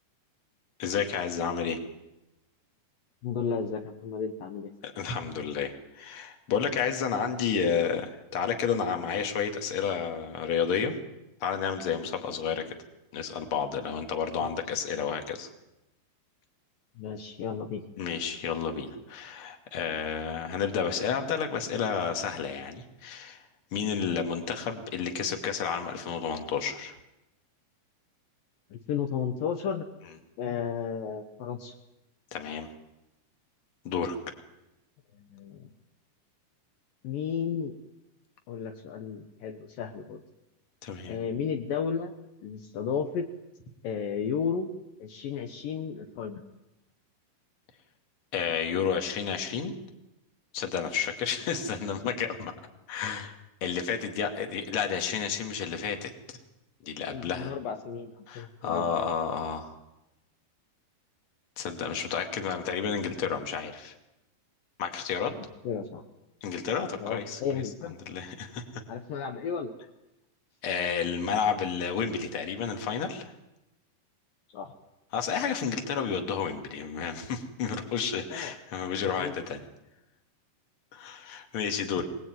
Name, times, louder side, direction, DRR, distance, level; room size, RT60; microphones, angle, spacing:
voice 1, 0.8-1.8 4.8-11.0 11.4-12.6 13.1-15.5 18.0-23.5 23.7-27.0 32.3-32.7 33.8-34.1 40.8-41.2 48.3-49.7 50.5-52.5 52.9-53.4 53.6-56.1 56.9-57.5 58.3-59.8 61.6-63.9 64.8-65.3 66.4-68.8 70.6-73.3 75.1-79.6 80.9-82.0, left 6 dB, 40° left, 5 dB, 2.7 m, -31 dB
voice 2, 3.2-4.7 17.0-17.8 28.7-29.9 30.4-31.8 35.2-35.7 37.0-37.7 38.5-40.2 41.1-42.1 42.4-43.3 43.8-44.7 45.0-46.4 57.1-58.9 65.3-66.0 67.0-67.9 68.9-69.7 74.5-74.7 78.3-78.5 79.2-79.4, left 6 dB, 65° left, 5 dB, 2.8 m, -33 dB
25.0 x 19.0 x 9.4 m, 0.93 s
omnidirectional pair, 4.6 m